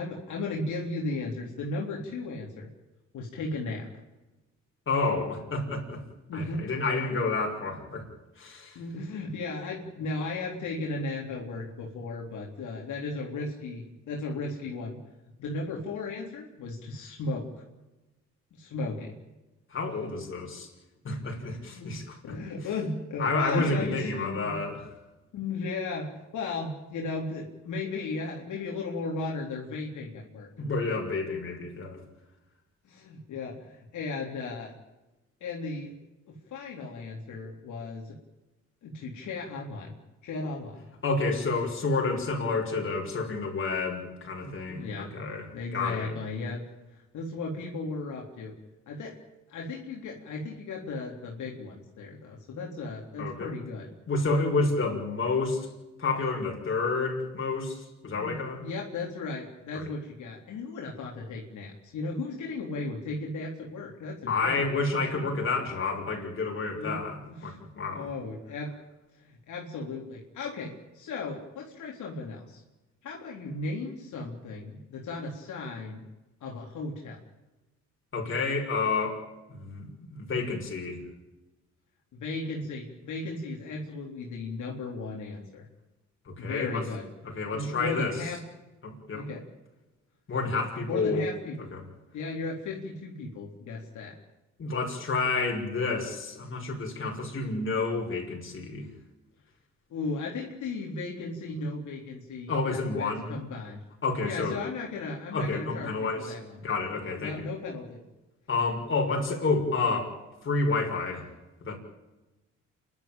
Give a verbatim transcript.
I'm, I'm going to give you the answers. The number two answer was take a nap. Oh, I, I didn't. I didn't go that far. Yeah, I, now I have taken a nap at work before, but uh, that is a risky. That's a risky one. The number four answer was to smoke. Smoking. How old is this? I, I wasn't even thinking about that. Yeah, well, you know, maybe uh, maybe a little more modern. They're vaping at work. But yeah, vaping, maybe, yeah. Yeah, and uh, and the final answer was to chat online. Chat online. Okay, so sort of similar to the surfing the web kind of thing. Yeah. Okay. Exactly. Yeah. This is what people were up to. I think. I think you get. I think you got the, the big ones there though. So that's a that's okay. Pretty good. Well, so it was the most popular and the third most. Was that what I got? Yep, that's right. That's right. What you got. And who would have thought to take naps? You know, who's getting away with taking naps at work? That's. I wish I could work at that job if I could get away with that. Wow. Oh, ab- absolutely. Okay, so let's try something else. How about you name something that's on a sign of a hotel? Okay. Uh. Vacancy. Vacancy. Vacancy is absolutely the number one answer. Okay, Very let's good. okay, let's try More this. Half, oh, yeah. Okay. More than half people. More than half people. Okay. Yeah, you're at fifty-two people. Guess that. Let's try this. I'm not sure if this counts. Let's do no vacancy. Ooh, I think the vacancy, no vacancy. Oh, is it one? Combined. Okay, yeah, so, so I'm not gonna. I'm okay, not gonna no penalize. Got it. Okay, thank no, you. No penalty. Um. Oh, let's. Oh. Uh. Free Wi-Fi.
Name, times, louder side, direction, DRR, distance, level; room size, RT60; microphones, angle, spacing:
voice 1, 0.0-2.7 3.1-3.9 6.3-6.7 8.8-15.0 15.4-17.5 18.5-19.2 21.7-24.6 25.3-30.5 32.8-34.7 35.4-35.9 36.3-38.2 38.8-40.0 40.2-40.8 44.4-45.2 45.5-46.6 46.9-48.5 48.9-49.2 49.5-53.9 58.1-58.4 58.6-64.7 64.9-65.3 66.7-68.7 69.2-72.6 73.0-76.0 76.4-77.2 82.1-85.7 86.4-87.1 87.5-88.4 89.1-89.5 90.8-91.5 92.1-94.1 99.9-103.8 104.2-106.6 107.2-108.0, left 3 dB, 75° left, -1 dB, 3.8 m, -36 dB
voice 2, 4.9-6.0 6.3-8.0 8.4-8.8 19.7-20.7 21.0-22.4 23.2-24.9 30.6-32.0 41.0-46.2 53.2-53.6 54.1-55.7 56.0-58.7 59.7-59.9 64.3-68.1 78.1-79.2 79.5-81.0 86.2-86.9 87.2-88.2 88.8-89.3 90.3-91.3 91.6-91.9 94.6-98.9 102.5-103.3 104.0-104.6 105.3-106.3 106.6-107.5 108.5-110.2 110.4-111.3 111.6-111.8, left 3 dB, 45° left, 1 dB, 6.4 m, -30 dB
28.5 x 12.5 x 9.1 m, 1.1 s
cardioid pair, 90°, 30 cm